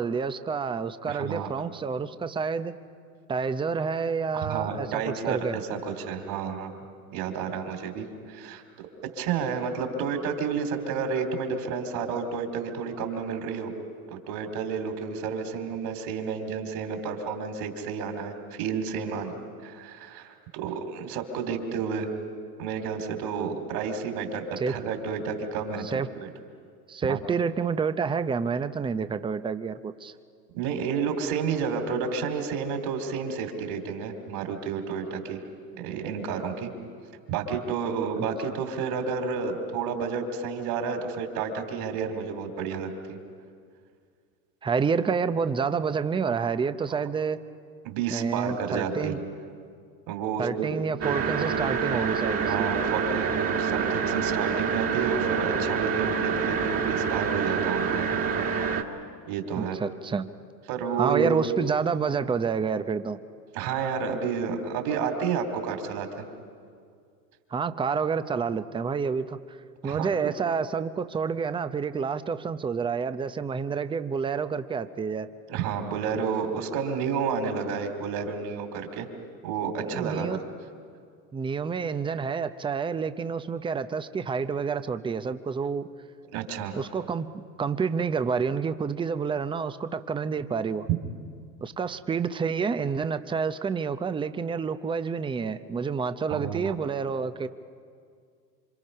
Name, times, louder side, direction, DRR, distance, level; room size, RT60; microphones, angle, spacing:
voice 1, 0.0-2.8 3.3-5.5 24.6-24.7 25.8-26.1 26.9-30.1 44.6-47.4 48.1-49.2 50.4-52.7 59.6-60.3 61.0-63.2 67.5-69.4 69.8-75.3 79.8-80.4 81.3-85.9 86.7-90.9 91.6-97.5, right 5 dB, 10° right, 12 dB, 0.6 m, -28 dB
voice 2, 1.0-1.5 4.4-6.8 7.1-8.6 9.1-13.7 14.1-22.1 22.6-26.3 27.1-27.2 30.5-35.4 35.8-36.7 37.3-43.2 47.8-49.1 50.1-50.7 52.5-58.1 59.3-59.8 60.7-61.3 63.5-66.3 69.8-70.3 75.5-79.1 79.4-80.4 86.3-86.8 90.9-91.0 96.3-96.7, right 6 dB, 55° right, 5 dB, 3.3 m, -30 dB
sound 1, 51.0-58.8, right 6 dB, 30° right, 1.8 m, -27 dB
27.5 x 25.5 x 5.5 m, 2.2 s
hypercardioid pair, 105°, 48 cm